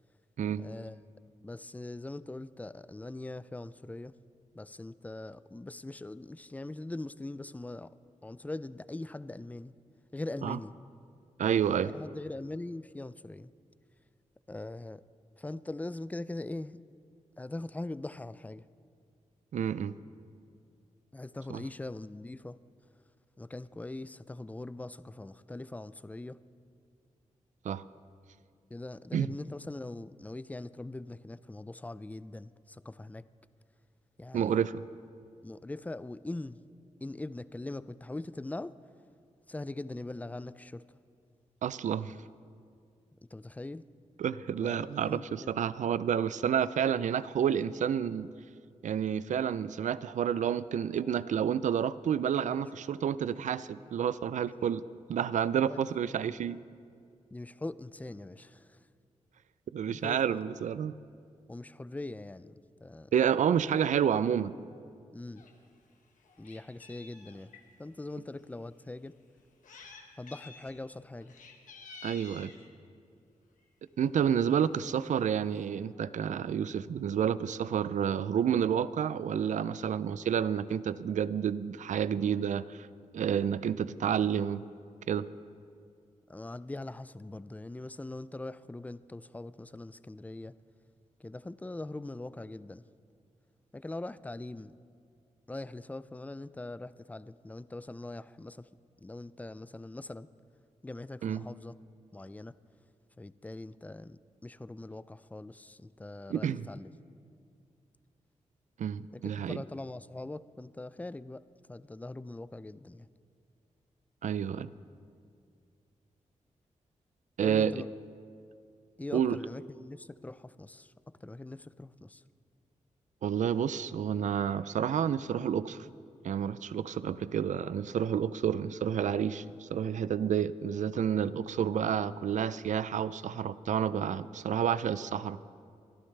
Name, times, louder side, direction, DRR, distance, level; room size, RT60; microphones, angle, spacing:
voice 1, 0.6-1.0 1.4-4.1 4.5-7.9 8.2-9.7 10.1-10.7 11.9-13.5 14.5-15.0 15.4-16.8 17.4-18.6 21.1-22.6 23.4-26.4 28.7-33.2 34.2-34.6 35.4-36.6 37.0-38.8 39.5-40.9 43.3-43.9 44.6-45.6 52.5-52.7 55.7-55.9 57.3-58.8 59.9-60.4 61.5-63.1 65.1-65.4 66.4-67.5 67.8-69.1 70.2-71.4 86.3-90.6 91.2-92.8 93.7-94.7 95.5-98.7 99.0-100.3 100.8-101.8 102.1-102.6 103.2-106.9 109.1-111.4 111.7-113.1 117.4-117.9 119.0-122.2, left 2 dB, 10° left, 16 dB, 0.4 m, -42 dB
voice 2, 11.4-11.9 19.5-19.9 21.5-21.6 27.6-27.8 29.1-29.3 34.3-34.8 41.6-42.2 44.2-48.3 48.8-54.8 55.1-56.6 59.7-60.9 63.1-64.5 72.0-72.5 74.0-82.9 83.1-84.6 85.1-85.3 101.2-101.4 106.3-106.7 108.8-109.6 114.2-114.7 117.4-117.7 119.1-119.4 123.2-125.9 126.2-135.4, right 8 dB, 75° right, 17 dB, 0.4 m, -29 dB
Meow, 65.4-65.5 65.9-67.7 68.4-68.5 69.4-70.0 70.3-70.7 71.2-72.7 73.6-73.9 74.3-74.4 74.6-74.7 75.0-75.7, left 4 dB, 90° left, 1.4 m, -51 dB
23.5 x 13.0 x 3.3 m, 2.3 s
cardioid pair, 70°, 13 cm